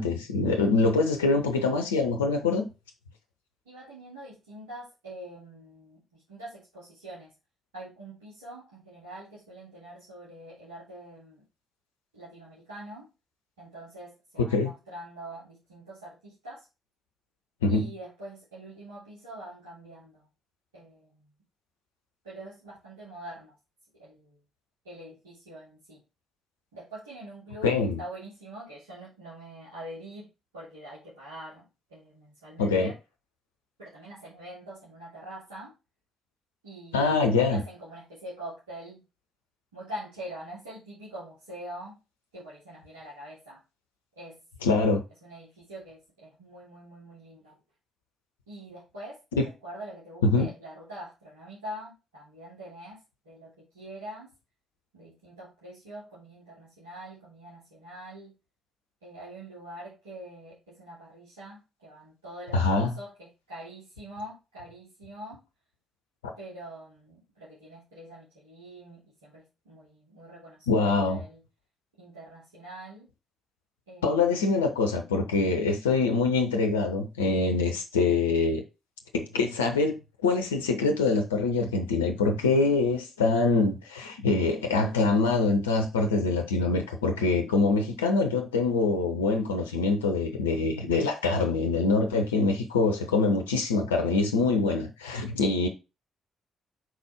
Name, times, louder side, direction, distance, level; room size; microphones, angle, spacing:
voice 1, 0.0-2.7 14.4-14.7 17.6-17.9 27.6-28.0 32.6-32.9 36.9-37.6 44.6-45.0 49.4-49.5 50.2-50.5 62.5-62.9 70.7-71.2 74.0-78.6 79.1-80.0 80.2-95.7, left 3 dB, 85° left, 0.7 m, -24 dB
voice 2, 3.6-7.3 7.7-11.4 12.1-13.1 13.6-16.7 17.7-20.3 20.7-21.3 22.2-23.5 23.9-24.4 24.8-26.0 26.7-33.0 33.8-35.7 36.6-39.0 39.7-42.0 42.3-43.6 44.2-44.4 45.2-47.6 48.5-53.0 53.2-54.3 54.9-58.4 59.0-65.4 66.4-71.4 72.0-73.1 73.9-74.3 75.3-75.6, right 1 dB, 85° right, 2.8 m, -44 dB
6.3 x 4.3 x 4.8 m
figure-of-eight pair, 40°, 0 cm